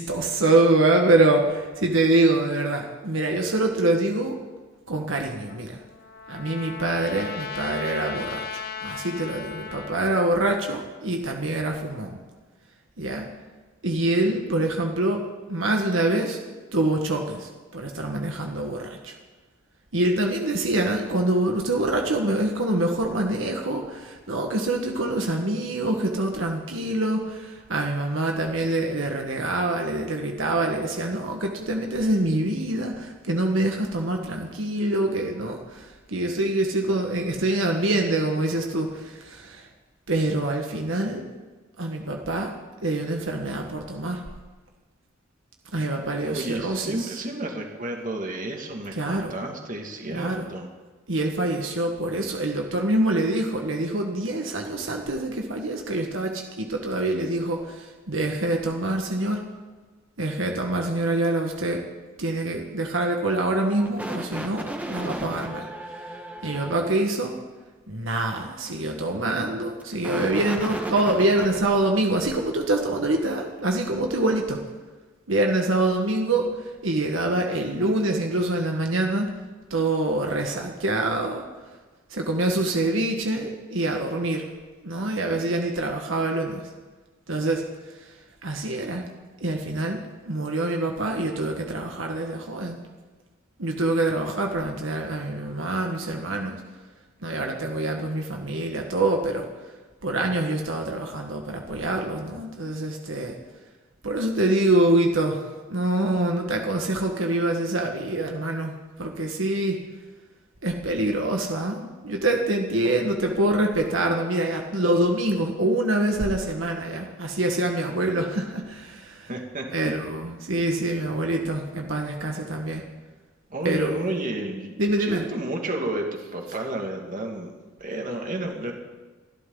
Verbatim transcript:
chistoso, ¿verdad? Pero si te digo, de verdad, mira, yo solo te lo digo con cariño, mira. A mí mi padre, mi padre era borracho, así te lo digo. Mi papá era borracho y también era fumón, ¿ya? Y él, por ejemplo, más de una vez tuvo choques por estar manejando borracho. Y él también decía, cuando estoy borracho es cuando mejor manejo, no, que solo estoy con los amigos, que todo tranquilo. A mi mamá también le, le renegaba, le, le gritaba, le decía, no, que tú te metes en mi vida, que no me dejas tomar tranquilo, que no, que yo estoy, que estoy, con, estoy en ambiente, como dices tú. Pero al final a mi papá le dio una enfermedad por tomar. A mi papá le dio cirrosis. Siempre, siempre recuerdo de eso, me claro, contaste, es cierto. Claro. Y él falleció por eso. El doctor mismo le dijo, le dijo diez años antes de que fallezca, yo estaba chiquito todavía, y le dijo, deje de tomar, señor. Deje de tomar, señora Ayala, usted tiene que dejar el alcohol ahora mismo, porque si no, no va a pagar mal. ¿Y mi papá qué hizo? Nada, siguió tomando, siguió bebiendo, todo viernes, sábado, domingo, así como tú estás tomando ahorita, así como tú igualito. Viernes, sábado, domingo, y llegaba el lunes, incluso en la mañana, todo resaqueado, se comía su ceviche y a dormir, ¿no? Y a veces ya ni trabajaba el lunes. Entonces, así era. Y al final murió mi papá y yo tuve que trabajar desde joven. Yo tuve que trabajar para mantener a mi mamá, a mis hermanos, ¿no? Y ahora tengo ya pues mi familia, todo, pero por años yo estaba trabajando para apoyarlos, ¿no? Entonces, este, por eso te digo, Huguito, no, no te aconsejo que vivas esa vida, hermano. Porque sí, es peligrosa. ¿eh? Yo te, te entiendo, te puedo respetar. ¿no? Mira, ya, los domingos o una vez a la semana, ya. Así hacía mi abuelo. Pero sí, sí, mi abuelito, que en paz descanse también. Oye, pero, oye, dime, dime. Siento mucho lo de tu papá, la verdad. Pero, era,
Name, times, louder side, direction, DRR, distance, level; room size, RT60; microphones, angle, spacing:
voice 1, 0.0-4.4 4.9-5.8 6.3-12.2 13.0-13.3 13.8-15.2 15.5-16.4 16.7-19.1 19.9-39.6 40.1-41.2 41.8-42.5 42.8-44.2 45.7-47.2 48.9-49.4 50.1-50.5 51.1-59.4 60.2-61.8 62.2-65.7 66.4-67.3 67.9-74.6 75.3-76.5 76.8-79.3 79.7-81.4 82.1-84.5 84.8-86.6 87.3-87.7 88.4-89.0 89.4-92.8 93.6-96.6 97.2-99.5 100.0-103.3 104.0-105.4 105.7-108.7 109.0-109.8 110.6-119.3 119.7-122.8 123.6-124.0 124.8-125.2, right 2 dB, 80° right, 2 dB, 1.6 m, -25 dB
Trumpet, 5.5-10.1, left 6 dB, 50° left, 1.2 m, -36 dB
voice 2, 46.2-50.7 119.3-119.9 123.5-127.5 127.8-128.7, right 1 dB, 45° right, 2 dB, 2.2 m, -31 dB
sound 1, 63.6-66.8 69.6-71.8, equal, 10° right, 1.5 m, -34 dB
30.0 x 11.5 x 4.0 m, 1.3 s
head